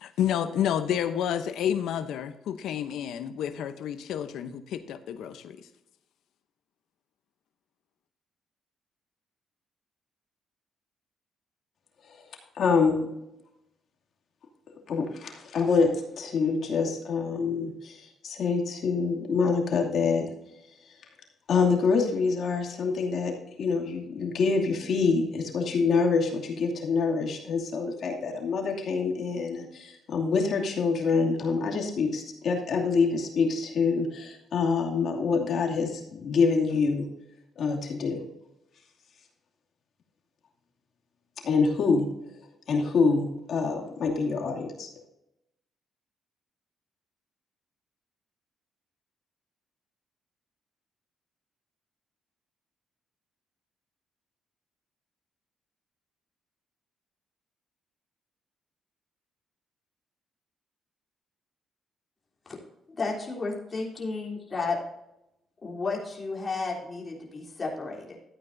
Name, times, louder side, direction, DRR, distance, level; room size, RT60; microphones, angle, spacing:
voice 1, 0.0-5.7, left 9 dB, 80° left, 10 dB, 0.8 m, -30 dB
voice 2, 12.5-13.1 14.9-20.3 20.8-20.9 21.5-37.1 37.6-38.2 41.4-42.1 42.7-44.9, left 4 dB, 65° left, 1 dB, 2.6 m, -26 dB
voice 3, 63.0-64.8 65.6-68.2, left 3 dB, 30° left, -1 dB, 3.4 m, -32 dB
13.5 x 9.1 x 2.7 m, 0.86 s
cardioid pair, 90°, 0 cm